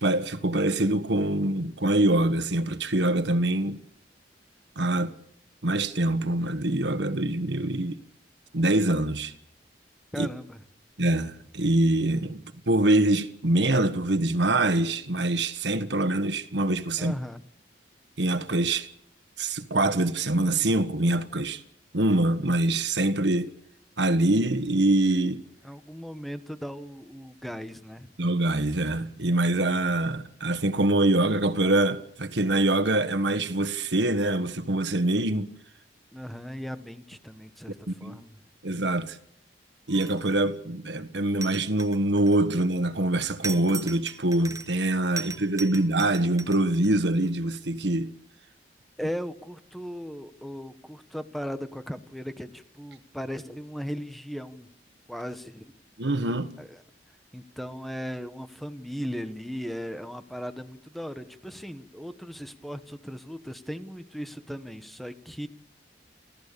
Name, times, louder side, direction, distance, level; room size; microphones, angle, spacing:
voice 1, 0.0-3.8 4.8-5.1 5.6-8.0 8.5-9.3 10.2-10.3 11.0-17.1 18.2-18.9 19.4-21.6 21.9-23.5 24.0-25.4 28.2-35.5 38.0-38.2 38.6-39.2 39.9-48.1 56.0-56.5, right 1 dB, 85° right, 1.5 m, -24 dB
voice 2, 10.1-10.6 17.0-17.4 25.6-28.1 36.1-38.4 49.0-54.7 55.1-55.7 56.6-56.8 57.3-65.5, equal, ahead, 1.3 m, -37 dB
sound 1, 39.9-40.5 41.4-42.7 43.4-44.8 45.2-47.3, right 4 dB, 20° right, 0.8 m, -39 dB
30.0 x 13.5 x 6.9 m
head